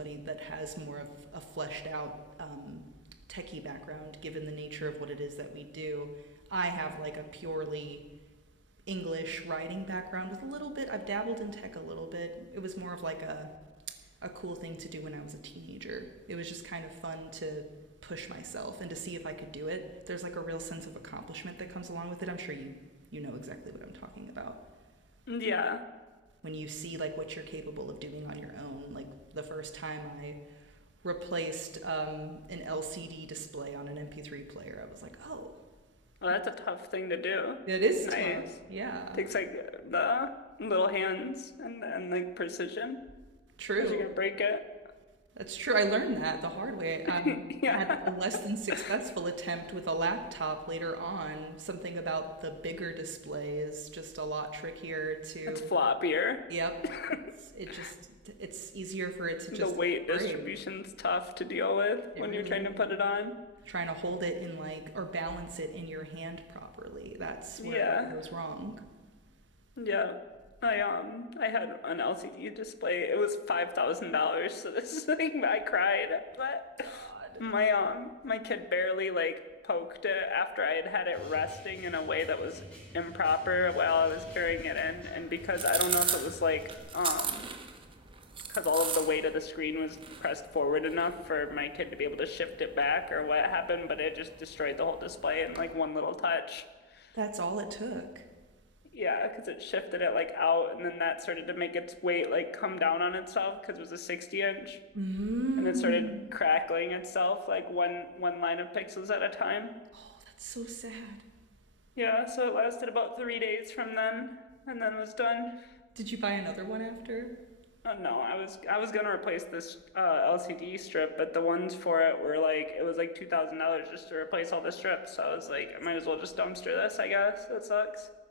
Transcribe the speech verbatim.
that has more of a fleshed out um, techie background, given the nature of what it is that we do. I have like a purely English writing background with a little bit, I've dabbled in tech a little bit. It was more of like a, a cool thing to do when I was a teenager. It was just kind of fun to push myself and to see if I could do it. There's like a real sense of accomplishment that comes along with it. I'm sure you, you know exactly what I'm talking about. Yeah. When you see like what you're capable of doing on your own. Like the first time I replaced um, an L C D display on an M P three player, I was like, oh. Well, that's a tough thing to do. It is nice. Tough, yeah. It takes like the little hands and, and like precision. True. Because you can break it. That's true. I learned that the hard way. Um, yeah. I had a less than successful attempt with a laptop later on. Something about the bigger display is just a lot trickier to... It's floppier. Yep. It's, it just, it's easier for it to just... The weight break. Distribution's tough to deal with it when really, you're trying to put it on. Trying to hold it in like, or balance it in your hand properly. That's where yeah. it goes wrong. Yeah. I um I had an L C D display. It was five thousand dollars, so this thing I cried. But God. my um my kid barely like poked it after I had had it resting in a way that was improper while I was carrying it in, and because I don't know if it was like um because all of the weight of the screen was pressed forward enough for my kid to be able to shift it back or what happened, but it just destroyed the whole display in like one little touch. That's all it took. Yeah, because it shifted it like out, and then that started to make its weight like come down on itself because it was a sixty inch, mm-hmm. and it started crackling itself like one one line of pixels at a time. Oh, that's so sad. Yeah, so it lasted about three days from then, and then was done. Did you buy another one after? Uh, no, I was I was gonna replace this uh, L C D strip, but the ones for it were like it was like two thousand dollars just to replace all the strips. So I was like, I might as well just dumpster this, I guess. That sucks.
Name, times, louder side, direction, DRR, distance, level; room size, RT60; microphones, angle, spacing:
voice 1, 0.0-2.1 2.4-2.8 3.3-6.1 6.5-8.0 8.9-13.5 14.2-17.6 18.0-22.7 23.1-24.6 26.4-29.1 29.3-30.4 31.0-35.5 37.7-39.2 43.6-44.0 45.3-47.4 47.7-55.7 56.5-56.7 57.5-57.9 58.2-59.7 60.1-60.4 62.2-62.9 63.7-68.8 76.8-77.4 97.1-98.2 104.9-106.2 109.9-111.2 116.0-117.3, right 2 dB, 80° right, 8 dB, 1.4 m, -36 dB
voice 2, 25.3-25.8 36.2-37.6 38.1-38.4 39.2-40.3 40.6-43.0 43.8-44.6 47.1-48.0 48.7-48.9 55.7-56.4 56.8-57.2 57.7-57.9 59.5-63.3 67.6-68.1 69.8-70.2 70.6-77.1 77.4-79.4 79.6-82.6 82.9-86.6 86.9-87.4 88.5-96.6 98.9-104.8 105.6-109.7 112.0-114.3 114.7-115.5 117.8-128.1, left 4 dB, 60° left, 13 dB, 0.8 m, -31 dB
sound 1, 81.1-86.8, equal, 5° left, 4.4 m, -49 dB
sound 2, 84.1-95.7, right 7 dB, 30° right, 1.2 m, -39 dB
19.0 x 9.5 x 6.2 m, 1.3 s
head